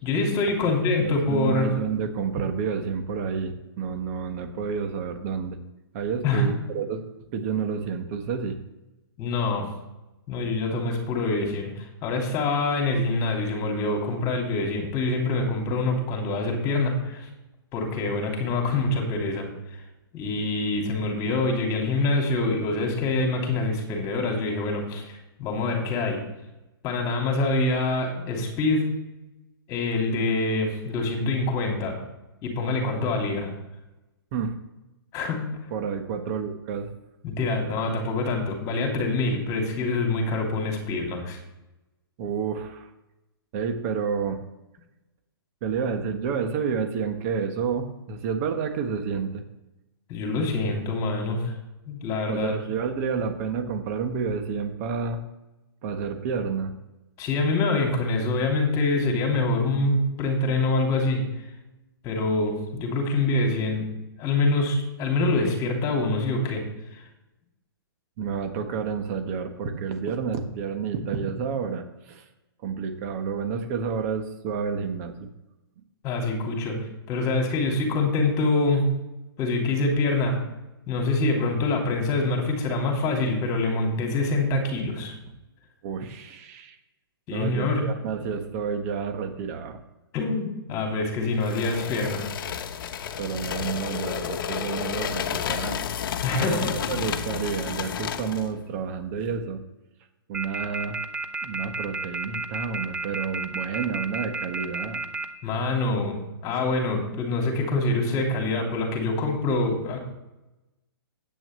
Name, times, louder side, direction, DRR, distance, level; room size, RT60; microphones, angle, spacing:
voice 1, 0.0-1.7 6.2-6.6 9.2-9.7 10.3-17.3 17.7-19.8 20.1-26.2 26.8-28.8 29.7-32.0 32.4-33.6 35.1-35.4 37.2-41.4 50.1-51.5 51.9-52.5 57.2-61.2 62.0-63.9 64.2-66.6 66.9-67.0 76.0-78.8 79.4-80.4 80.9-85.2 87.3-87.8 90.1-92.3 96.2-96.7 105.4-110.0, left 2 dB, 25° left, 1 dB, 2.8 m, -25 dB
voice 2, 1.0-5.6 5.9-7.0 7.3-8.6 34.3-34.5 35.7-36.9 42.2-42.9 43.5-44.4 45.6-49.4 52.3-55.2 55.8-56.7 68.2-72.2 72.6-75.3 85.8-86.8 87.3-89.8 93.2-95.8 96.4-96.6 96.9-99.6 100.3-101.0 101.4-105.0, right 6 dB, 40° right, 6 dB, 1.4 m, -30 dB
Wood Scraping Hall, 91.4-98.5, left 8 dB, 60° left, 1.0 m, -31 dB
sound 1, 100.3-105.2, right 3 dB, 10° right, 0.7 m, -30 dB
8.8 x 6.1 x 7.6 m, 0.98 s
hypercardioid pair, 140°, 13 cm